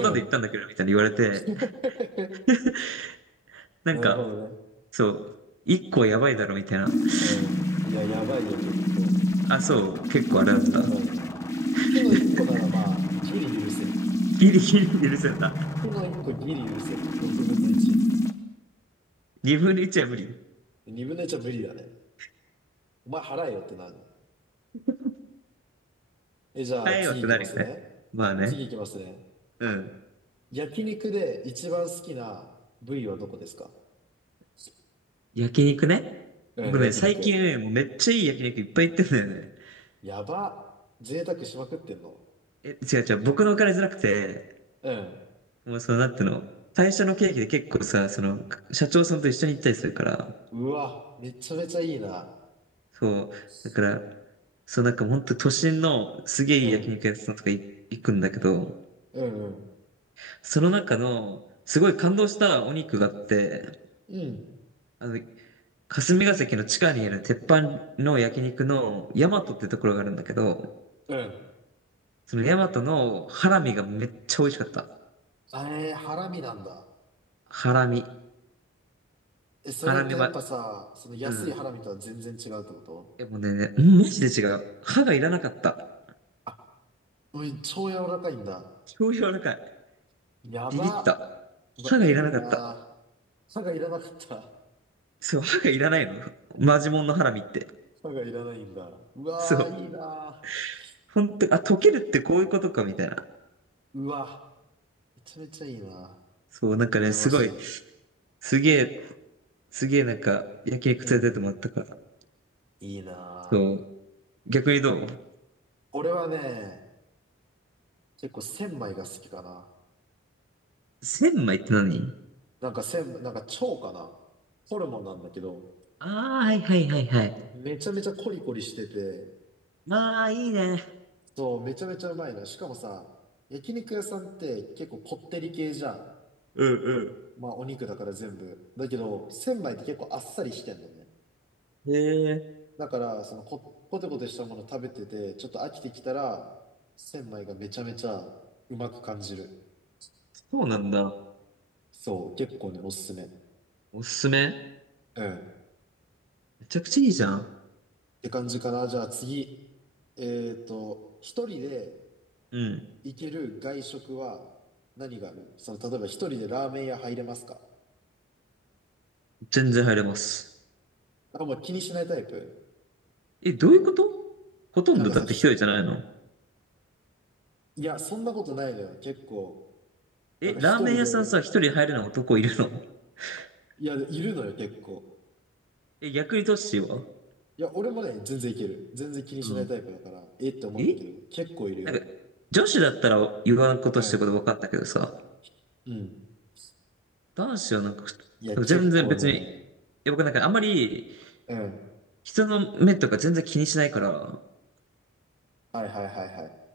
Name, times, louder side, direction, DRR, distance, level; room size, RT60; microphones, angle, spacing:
voice 1, 0.0-1.4 2.5-3.2 3.5-4.2 4.9-5.2 5.7-7.4 9.5-10.9 11.7-12.2 14.4-15.5 19.4-20.3 24.7-25.1 26.8-27.6 28.1-28.5 29.6-29.9 35.4-36.1 36.6-39.8 42.6-44.4 45.7-46.4 46.8-48.4 48.7-50.3 53.0-54.0 54.7-57.2 57.5-57.6 57.9-58.7 60.2-61.4 61.7-63.7 65.0-65.2 65.9-70.7 72.3-74.9 77.5-78.1 79.9-80.3 81.2-81.5 83.2-85.8 89.0-89.6 90.7-91.1 91.8-92.6 95.2-97.7 99.5-99.6 100.4-100.8 101.2-103.2 106.6-107.8 108.4-109.1 109.7-111.5 113.5-113.8 114.5-115.2 121.0-122.1 126.0-127.3 129.9-130.9 136.6-137.1 141.9-142.4 150.5-151.1 153.9-154.6 156.7-157.5 162.5-162.8 169.5-170.4 173.4-174.1 174.7-176.0 180.4-182.7 183.2-183.5 186.0-187.0 189.4-189.7 190.8-190.9 191.9-192.0 192.5-195.1 197.4-198.1 198.6-199.4 200.1-201.3 202.3-204.4, right 3 dB, 80° right, 11 dB, 1.1 m, -23 dB
voice 2, 1.8-2.3 3.9-4.5 7.2-9.1 10.5-13.9 15.8-18.0 20.9-21.9 23.1-24.0 26.5-27.8 28.5-29.2 30.5-32.5 32.8-33.7 34.6-34.7 36.6-37.3 40.0-40.5 41.0-42.1 44.8-45.1 50.5-52.3 53.5-53.7 56.6-56.9 59.1-59.6 64.1-64.4 71.1-71.4 75.5-76.8 79.6-83.1 86.5-86.6 87.3-88.7 90.4-91.1 91.8-92.8 93.5-94.5 98.0-100.4 100.7-100.9 103.9-104.4 105.3-106.2 107.0-107.5 111.0-111.5 112.8-113.6 115.9-116.8 118.2-119.7 122.6-124.1 124.7-125.6 127.5-129.3 131.4-133.1 133.5-136.0 137.4-141.1 142.8-143.6 143.9-146.5 147.0-148.3 148.7-149.5 151.9-153.3 155.2-155.4 158.2-159.5 160.2-160.9 161.2-161.9 163.0-164.4 165.0-167.6 171.3-172.5 174.9-175.4 177.8-179.5 180.4-181.3 183.8-185.0 187.6-192.0 194.0-194.2 195.9-196.2 196.6-196.7 198.4-199.5 201.5-201.8 205.7-206.5, right 1 dB, 25° right, 6 dB, 2.3 m, -34 dB
sound 1, 6.9-18.3, left 1 dB, 15° left, 1.3 m, -26 dB
30.0 x 24.0 x 6.2 m, 0.85 s
head